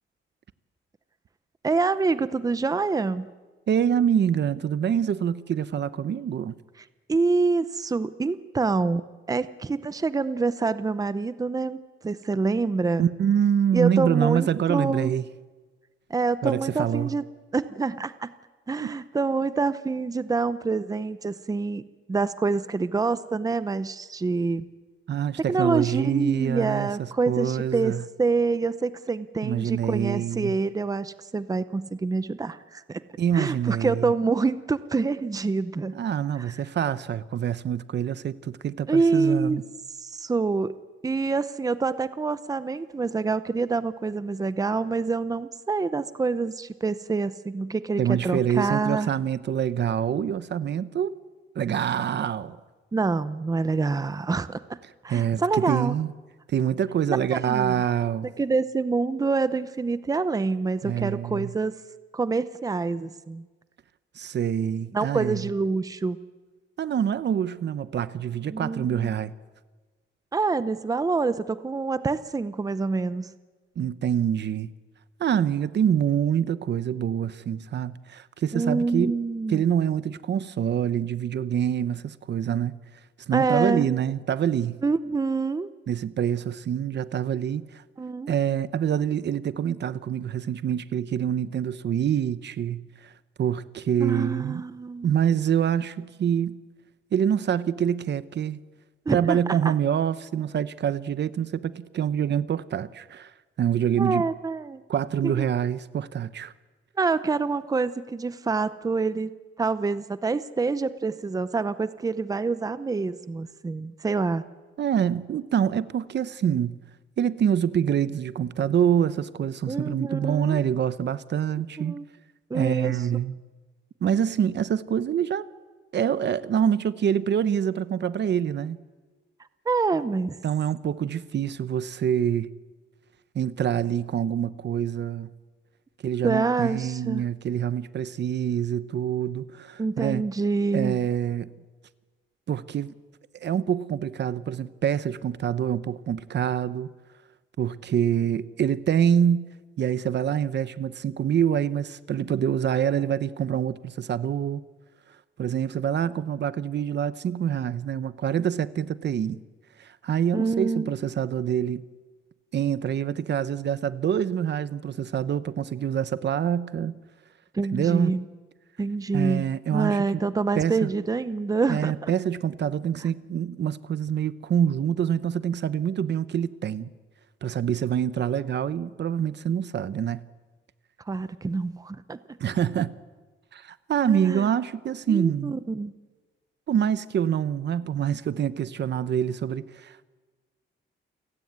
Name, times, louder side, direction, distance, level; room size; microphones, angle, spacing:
voice 1, 1.6-3.3 7.1-9.0 9.3-13.0 13.7-15.1 16.1-17.2 17.5-18.3 18.7-21.8 22.1-24.7 25.5-27.9 28.2-33.0 33.3-35.9 38.9-39.6 40.0-40.7 41.0-49.1 52.9-54.8 55.0-56.0 57.1-57.8 58.4-61.7 62.1-63.4 64.9-66.2 68.5-69.2 70.3-73.3 78.5-79.6 83.3-83.9 84.8-85.7 88.0-88.3 94.0-95.1 99.1-99.7 104.0-104.8 105.2-105.5 107.0-109.3 109.6-114.4 119.7-120.6 121.8-122.0 122.5-122.9 129.7-130.4 136.2-137.2 139.8-141.0 160.3-160.9 167.5-168.2 168.8-169.4 169.7-172.1 181.1-182.2 184.1-184.5 185.1-185.9, right 4 dB, 15° right, 0.7 m, -26 dB
voice 2, 3.7-6.6 13.0-15.2 16.4-17.1 18.8-18.9 25.1-26.9 27.3-28.0 29.4-30.5 33.2-34.1 35.9-39.6 48.0-51.2 51.5-52.6 55.1-56.1 56.5-58.3 60.8-61.5 64.1-65.5 66.8-69.3 73.8-74.7 75.2-79.1 79.5-82.8 83.3-84.8 85.9-87.8 88.3-93.1 93.4-94.6 95.0-96.6 97.1-98.6 99.1-103.3 103.6-104.3 104.9-106.5 114.8-116.8 117.2-122.0 122.5-123.3 124.0-125.5 125.9-128.8 130.4-132.5 133.3-135.3 136.0-140.2 140.7-141.5 142.5-142.9 143.4-146.9 147.6-149.5 149.8-154.6 155.4-159.4 159.8-161.8 162.5-167.0 167.7-168.1 169.1-170.2 170.6-170.9 171.7-176.9 177.4-180.2 182.4-182.9 183.5-185.5 186.7-190.0, right 9 dB, 60° right, 0.9 m, -26 dB
29.0 x 17.0 x 9.4 m
wide cardioid pair, 165°, 20 cm